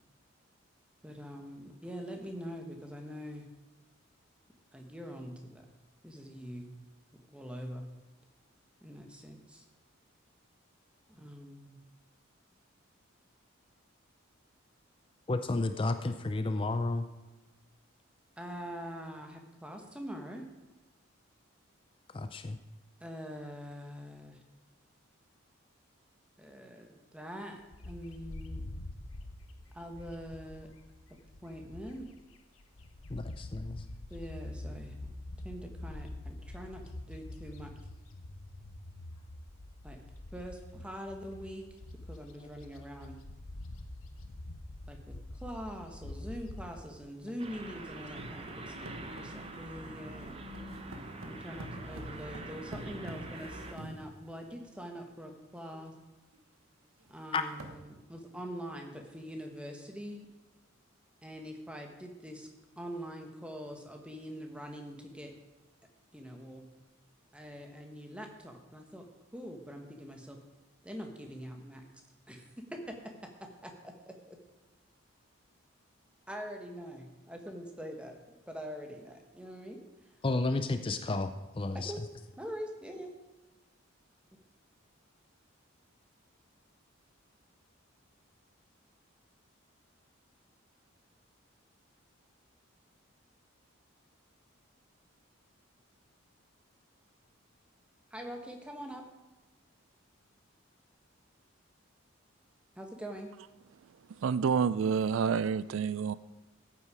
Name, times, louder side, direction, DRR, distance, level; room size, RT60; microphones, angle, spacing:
voice 1, 1.0-3.5 4.7-5.7 6.0-6.7 7.3-7.9 8.8-9.6 11.1-11.8 18.4-20.5 23.0-24.4 26.4-28.6 29.7-30.7 31.4-32.1 34.1-35.1 35.4-37.7 39.8-40.0 40.3-41.7 42.1-43.2 44.9-50.4 51.2-55.9 57.1-60.3 61.2-62.5 62.8-65.3 66.1-66.7 67.3-69.1 69.3-70.4 70.8-71.8 72.3-74.4 76.3-79.8 81.7-82.0 82.4-83.1 98.1-99.1 102.8-103.3, equal, 5° right, 3 dB, 1.3 m, -44 dB
voice 2, 15.3-17.1 22.1-22.6 33.1-33.9 57.3-57.4 80.2-81.9, left 2 dB, 25° left, 9 dB, 0.4 m, -32 dB
Bird, 27.7-32.2 32.6-46.8, left 1 dB, 85° left, 1.0 m, -45 dB
sound 1, 47.4-53.7, right 2 dB, 25° right, 0.9 m, -45 dB
sound 2, 48.2-54.7 55.3-55.4 55.7-56.0 56.3-56.4 57.1-57.2 57.4-57.8, right 1 dB, 85° right, 1.3 m, -47 dB
voice 3, 104.1-106.1, right 6 dB, 70° right, 17 dB, 0.3 m, -28 dB
13.5 x 8.4 x 4.9 m, 1.1 s
head